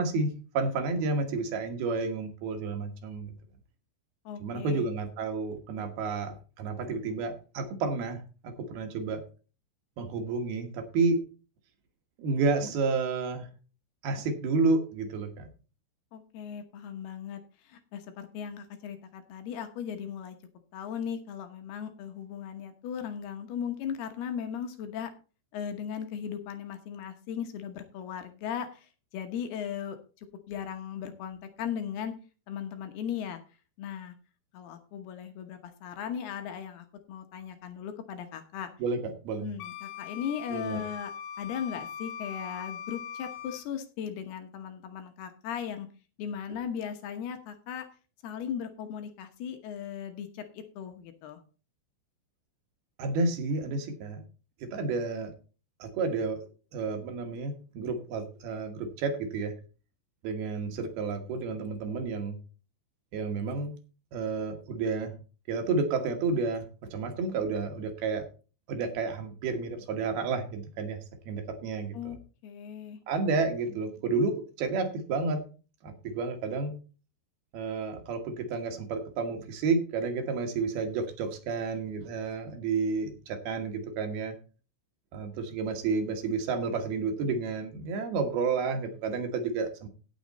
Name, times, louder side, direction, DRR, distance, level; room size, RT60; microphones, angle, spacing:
voice 1, 0.0-3.3 4.4-9.2 10.0-11.3 12.2-13.5 14.0-15.5 38.8-39.5 40.5-40.8 53.0-54.2 54.6-55.3 55.8-56.4 56.7-59.6 60.2-62.4 63.1-63.7 64.1-65.2 65.5-68.3 68.7-72.1 73.1-75.5 75.8-76.8 77.5-84.3 85.1-89.9, right 4 dB, 65° right, 5 dB, 3.1 m, -31 dB
voice 2, 4.3-4.9 16.1-20.4 20.7-25.1 25.5-32.1 32.5-33.4 33.8-34.2 34.5-38.7 39.4-41.1 41.4-45.9 46.2-47.9 48.2-51.4 71.9-72.2 72.4-73.0, left 8 dB, 70° left, 7 dB, 2.9 m, -37 dB
Wind instrument woodwind instrument, 39.6-43.7, left 8 dB, 85° left, 3.2 m, -41 dB
16.5 x 6.4 x 4.1 m, 0.36 s
omnidirectional pair, 5.1 m